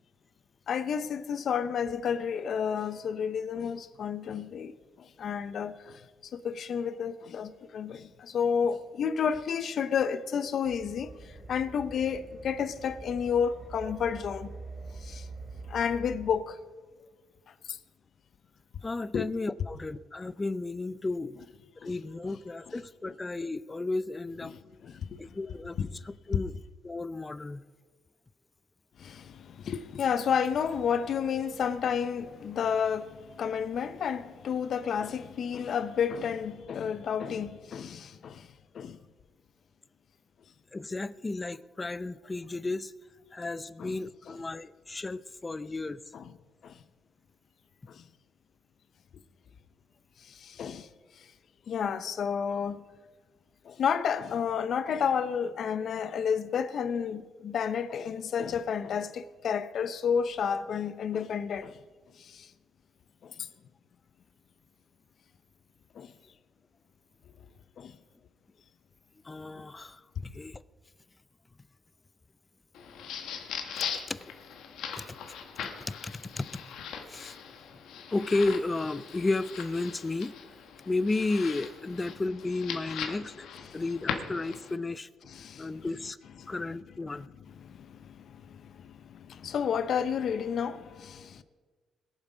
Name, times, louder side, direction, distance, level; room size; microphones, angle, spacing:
voice 1, 0.7-4.7 5.2-5.7 6.3-11.1 11.5-14.5 15.1-15.2 15.7-16.5 19.1-19.3 21.8-21.9 25.1-25.2 25.8-25.9 29.0-29.2 29.6-33.1 33.4-38.4 38.7-39.0 43.8-44.0 44.3-44.4 46.1-46.2 46.6-46.7 50.6-50.8 51.7-52.8 53.7-61.7 66.0-66.1 67.8-67.9 83.7-83.8 85.3-85.7 89.3-91.3, left 7 dB, 60° left, 0.7 m, -30 dB
sound 1, 10.6-16.4, right 2 dB, 45° right, 2.9 m, -45 dB
voice 2, 18.8-21.4 21.8-24.5 25.2-25.8 26.0-26.5 26.8-27.6 40.7-42.9 43.3-46.0 69.2-70.6 73.8-74.3 75.0-75.2 75.9-76.6 77.1-77.3 78.1-80.3 80.8-85.1 85.6-86.2 86.5-87.3, left 2 dB, 20° left, 0.5 m, -33 dB
Book Pages Turning, 72.7-84.8, left 7 dB, 80° left, 1.3 m, -40 dB
21.5 x 7.4 x 5.0 m
cardioid pair, 90°, 0 cm